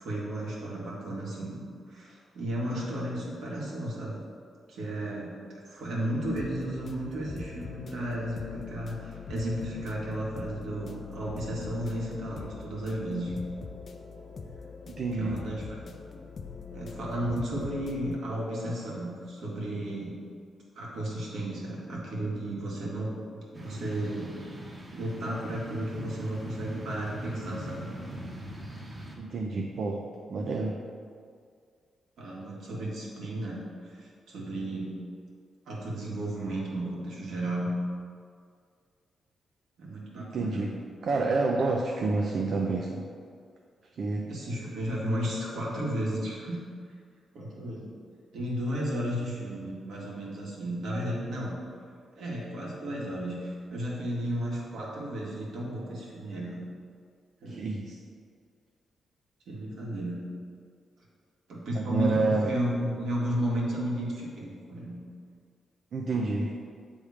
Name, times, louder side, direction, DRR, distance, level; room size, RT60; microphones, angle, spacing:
voice 1, 0.0-1.6 1.9-4.2 4.7-5.3 5.7-13.3 15.2-15.8 16.7-20.2 20.7-24.3 24.9-27.9 32.2-33.6 33.9-34.9 35.7-37.7 39.8-40.6 44.3-46.6 47.3-47.9 48.3-51.6 52.2-56.6 57.4-57.7 59.5-60.2 61.5-65.0, right 1 dB, 75° right, -4 dB, 1.8 m, -33 dB
sound 1, 6.2-18.2, left 5 dB, 40° left, 0.5 m, -43 dB
voice 2, 14.9-15.5 29.2-30.8 40.1-40.7 41.0-43.0 43.9-44.3 57.5-58.0 61.7-62.5 65.9-66.6, right 3 dB, 55° right, 0 dB, 0.5 m, -29 dB
sound 2, 23.5-29.1, right 1 dB, 25° right, 0.9 m, -41 dB
8.4 x 3.6 x 4.9 m, 2.2 s
wide cardioid pair, 140°, 0 cm